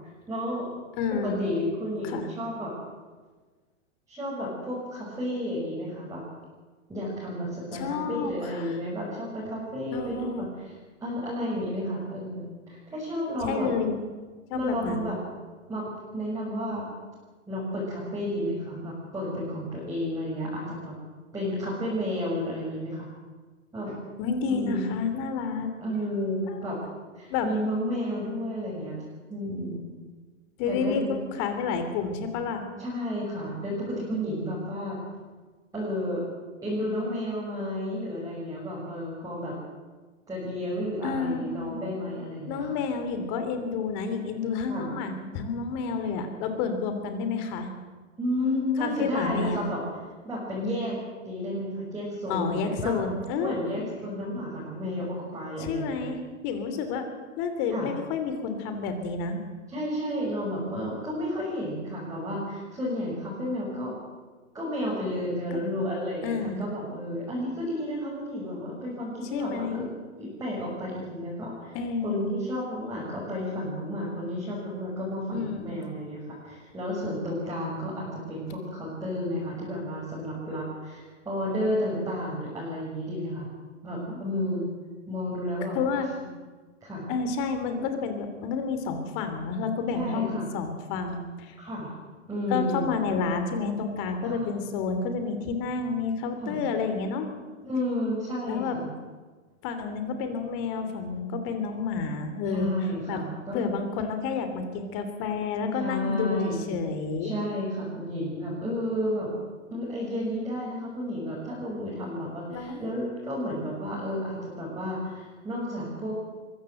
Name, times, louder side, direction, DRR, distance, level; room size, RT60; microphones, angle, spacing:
voice 1, 0.3-0.7 1.1-2.7 4.1-6.2 6.9-13.7 14.5-15.2 15.7-15.8 16.1-16.9 17.5-20.9 21.3-23.1 23.7-24.0 24.5-24.9 25.8-26.8 27.1-29.0 29.3-29.9 30.7-31.1 32.8-35.0 35.7-36.2 36.6-39.6 40.3-42.7 44.7-44.9 48.2-49.8 50.2-51.0 51.2-52.9 53.4-56.1 57.7-57.9 59.7-64.0 64.5-71.8 72.0-83.5 83.8-84.7 85.1-86.1 86.8-87.1 89.9-90.5 91.6-91.9 92.3-92.9 94.2-94.4 96.4-96.6 97.6-98.9 102.5-103.6 105.8-106.7 107.2-109.3 109.7-116.2, equal, 10° right, -6 dB, 6.6 m, -32 dB
voice 2, 1.0-1.4 2.0-2.3 7.7-8.7 9.9-10.5 13.4-14.0 14.5-15.1 24.2-25.7 26.5-26.6 27.3-27.5 30.6-32.7 41.0-41.8 42.5-47.7 48.8-49.7 52.3-53.5 55.6-56.2 56.4-57.0 57.4-59.4 65.5-65.6 66.2-66.6 69.3-69.9 71.7-72.2 75.3-75.7 85.7-86.1 87.1-91.5 92.5-97.3 98.5-98.8 99.6-102.7 103.1-103.2 103.5-107.4 112.5-112.8, left 5 dB, 45° left, 7 dB, 3.2 m, -30 dB
23.0 x 16.0 x 7.9 m, 1.4 s
hypercardioid pair, 130°, 37 cm